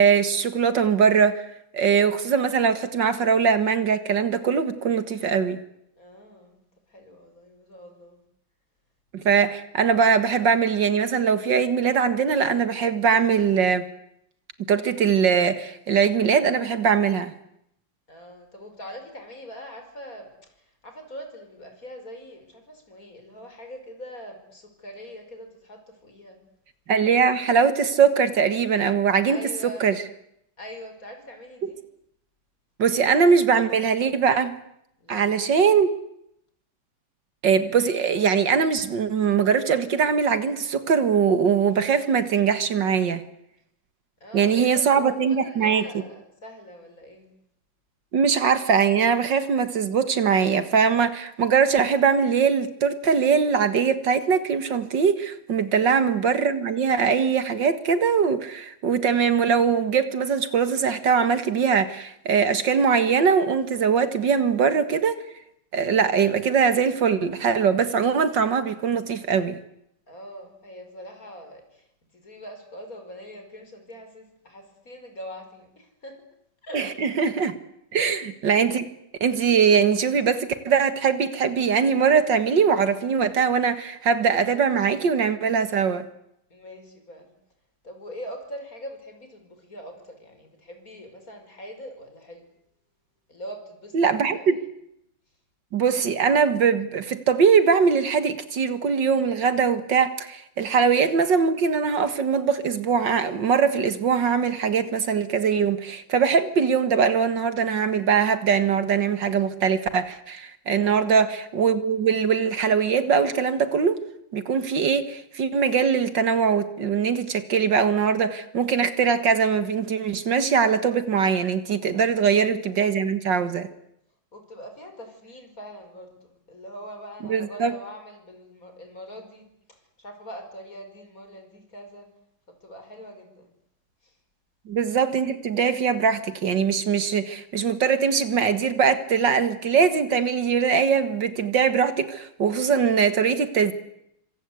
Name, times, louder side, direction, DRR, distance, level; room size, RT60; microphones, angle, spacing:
voice 1, 0.0-1.5 1.7-5.6 9.1-13.9 14.7-17.3 26.9-30.0 32.8-34.6 35.1-35.9 37.4-43.2 44.3-45.9 48.1-65.2 65.7-69.6 76.7-77.6 77.9-78.9 79.2-86.0 93.9-94.6 95.7-114.0 114.3-123.7 127.3-127.7 134.7-143.7, right 6 dB, 70° right, 11 dB, 2.3 m, -21 dB
voice 2, 6.0-6.6 6.9-8.2 18.1-26.4 29.2-29.9 30.6-31.8 35.0-35.3 44.2-47.3 55.8-56.0 70.1-71.9 72.1-76.2 76.6-77.0 78.0-78.2 86.5-87.3 87.8-92.5 93.3-94.6 110.8-111.2 124.3-129.4 130.0-132.1 132.5-133.5 134.0-134.1, equal, 45° left, 5 dB, 5.9 m, -42 dB
26.0 x 25.5 x 8.2 m, 0.77 s
omnidirectional pair, 2.0 m